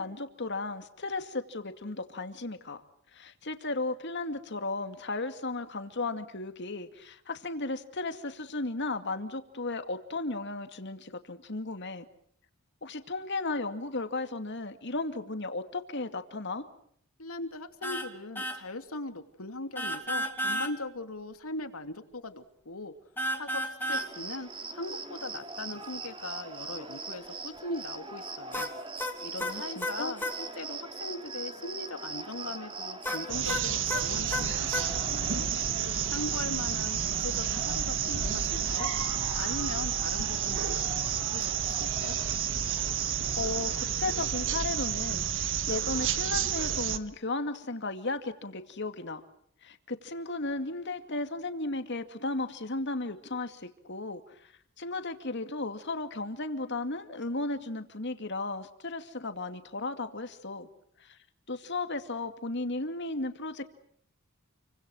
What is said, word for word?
만족도랑 스트레스 쪽에 좀 더 관심이 가. 실제로 핀란드처럼 자율성을 강조하는 교육이 학생들의 스트레스 수준이나 만족도에 어떤 영향을 주는지가 좀 궁금해. 혹시 통계나 연구 결과에서는 이런 부분이 어떻게 나타나? 핀란드 학생들은 자율성이 높은 환경에서 전반적으로 삶의 만족도가 높고 학업 스트레스는 한국보다 낮다는 통계가 여러 연구에서 꾸준히 나오고 있어요. 이런 아, 진짜? 차이가 실제로 학생들의 심리적 안정감에도 긍정적으로 작용한다는 것이거든요. 참고할 만한 구체적인 사례가 궁금하신가요? 아니면 다른 부분도 더 알고 싶으신가요? 어, 구체적인 사례로는 예전에 핀란드에서 온 교환학생과 이야기했던 게 기억이 나. 그 친구는 힘들 때 선생님에게 부담 없이 상담을 요청할 수 있고, 친구들끼리도 서로 경쟁보다는 응원해주는 분위기라 스트레스가 많이 덜하다고 했어. 또 수업에서 본인이 흥미 있는 프로젝트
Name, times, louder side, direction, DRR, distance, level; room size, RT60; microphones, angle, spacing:
voice 1, 0.0-2.8 3.1-12.1 12.8-16.6 29.4-30.1 43.4-49.2 49.6-54.5 54.8-60.7 61.0-61.2 61.5-63.6, left 2 dB, 55° left, 8 dB, 2.4 m, -35 dB
voice 2, 17.2-22.9 23.3-28.7 29.2-35.5 36.1-38.9 39.4-42.2, left 2 dB, 80° left, 7 dB, 2.9 m, -40 dB
sound 1, 17.8-18.1 18.4-18.6 19.8-20.7 23.2-24.1 28.5-30.4 33.0-34.9, equal, 10° left, 3.0 m, -32 dB
Cricket, 23.9-43.8, right 3 dB, 25° right, 3.0 m, -41 dB
sound 2, 33.3-47.0, right 8 dB, 60° right, 1.7 m, -30 dB
29.0 x 25.0 x 6.4 m, 0.67 s
head